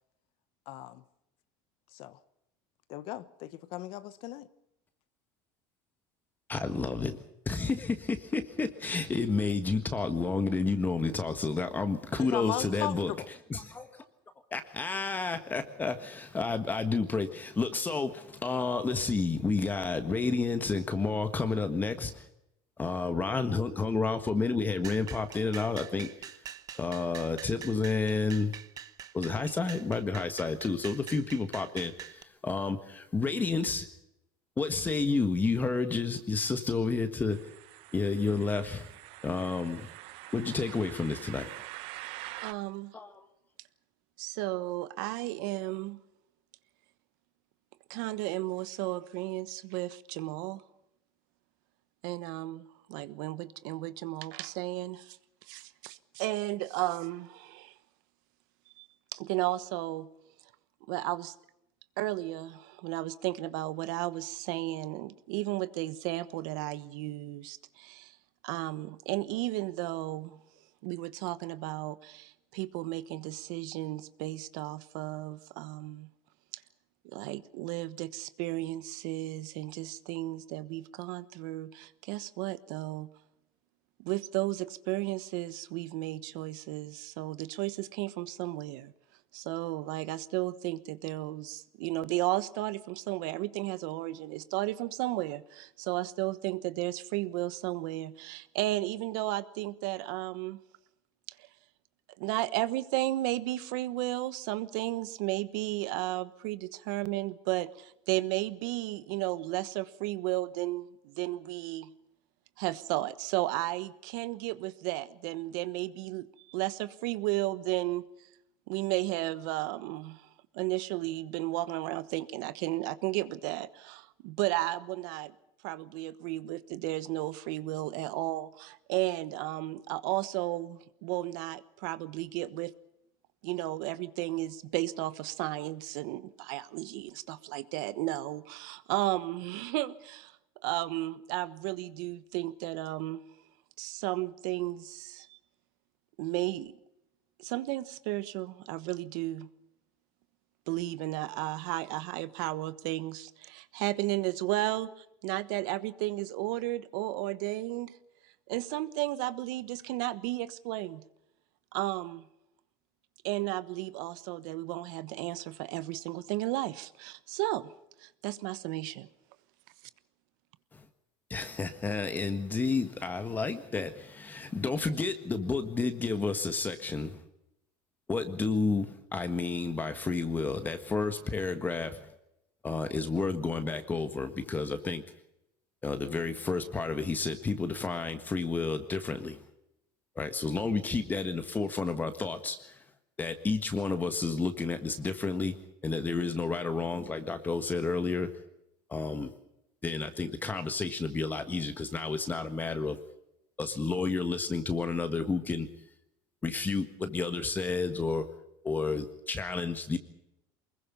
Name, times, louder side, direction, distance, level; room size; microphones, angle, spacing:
voice 1, 0.7-1.0 1.9-2.2 2.9-4.5 12.2-13.3, left 15 dB, 60° left, 1.1 m, -37 dB
voice 2, 6.5-7.2 7.5-13.1 13.5-14.0 14.5-22.3 22.8-26.3 26.8-28.5 29.1-33.9 34.6-37.4 37.9-38.9 39.2-39.9 40.3-41.5 42.9-43.3 170.7-170.8 171.3-177.2 178.1-182.1 182.6-185.0 185.8-189.4 190.2-192.8 193.2-195.6 195.8-198.3 198.9-199.3 199.8-203.0 203.6-205.7 206.4-208.3 208.6-210.0, left 4 dB, 15° left, 1.6 m, -31 dB
sound 1, 24.8-32.2, right 10 dB, 35° right, 1.0 m, -45 dB
sound 2, 37.3-42.5, right 18 dB, 65° right, 0.9 m, -45 dB
voice 3, 42.4-42.9 44.2-46.0 47.9-50.6 52.0-55.2 55.5-57.7 58.8-58.9 59.1-60.1 60.9-61.3 62.0-68.1 68.4-70.4 70.8-76.1 76.5-76.6 77.1-83.1 84.0-88.9 89.3-100.6 102.2-111.9 112.6-118.0 118.7-120.2 120.5-125.3 125.6-132.7 133.4-140.4 140.6-143.2 143.8-145.4 146.2-146.7 147.4-149.5 150.7-158.0 158.5-161.0 161.7-162.3 163.2-167.7 168.0-169.1, right 18 dB, 80° right, 1.2 m, -34 dB
24.0 x 21.5 x 5.6 m
cardioid pair, 140°, 10 cm